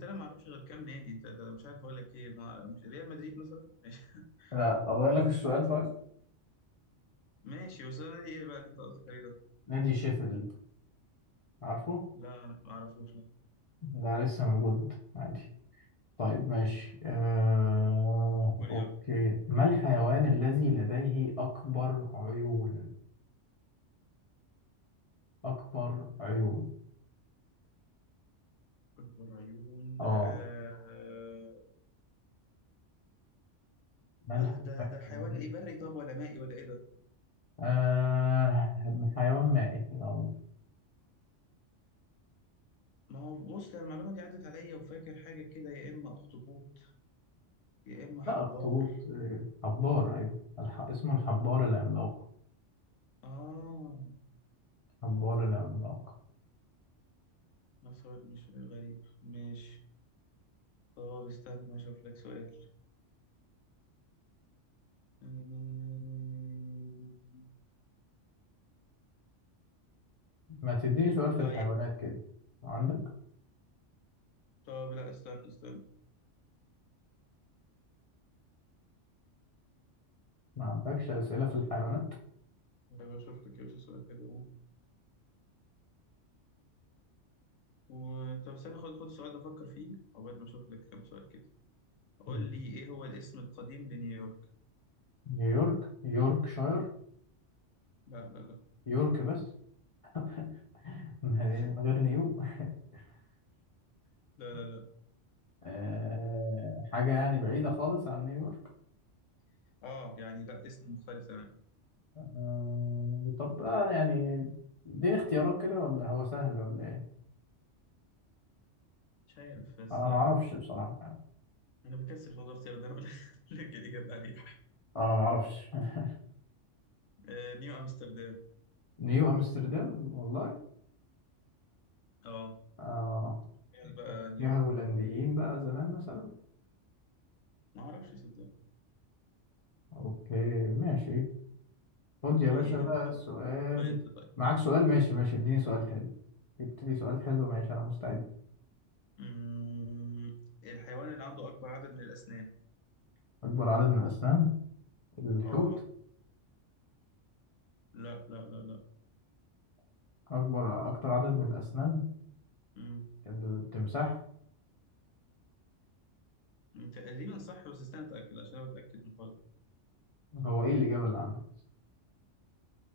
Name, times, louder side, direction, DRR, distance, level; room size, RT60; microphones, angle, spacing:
voice 1, 0.0-4.7 7.4-9.3 12.1-13.2 18.6-18.9 29.0-31.6 34.3-36.8 43.1-46.9 47.9-48.9 53.2-54.2 57.8-59.8 61.0-62.6 65.2-67.5 71.4-71.7 74.6-75.8 82.9-84.5 87.9-91.4 92.2-94.3 96.6-96.8 98.1-98.6 101.4-101.7 104.4-104.8 109.8-111.5 119.3-120.3 121.8-124.6 127.2-128.4 132.2-132.6 133.7-135.0 137.7-138.5 142.5-143.2 143.7-144.3 149.2-150.3 150.6-152.5 155.4-155.8 157.9-158.8 162.8-163.1 166.7-169.4, equal, 90° left, 4 dB, 1.0 m, -44 dB
voice 2, 4.5-5.9 9.7-10.5 11.6-12.0 13.9-14.9 15.1-15.5 16.2-18.8 19.1-22.9 25.4-26.7 30.0-30.4 34.3-34.5 35.1-35.4 37.6-40.3 48.3-52.1 55.0-56.0 70.6-72.2 72.6-73.0 80.6-82.1 92.3-92.5 95.3-95.7 96.0-96.8 98.9-99.4 100.1-100.5 100.8-102.8 105.6-108.5 112.2-114.5 114.9-117.0 119.9-121.2 124.9-126.1 129.0-130.5 132.8-133.4 133.8-133.9 134.4-136.3 139.9-141.3 142.2-144.0 144.4-146.1 146.6-148.2 153.4-154.5 155.2-155.7 160.3-162.1 163.3-164.2 170.3-171.4, left 4 dB, 55° left, -3 dB, 0.3 m, -31 dB
2.6 x 2.6 x 3.2 m, 0.64 s
omnidirectional pair, 1.3 m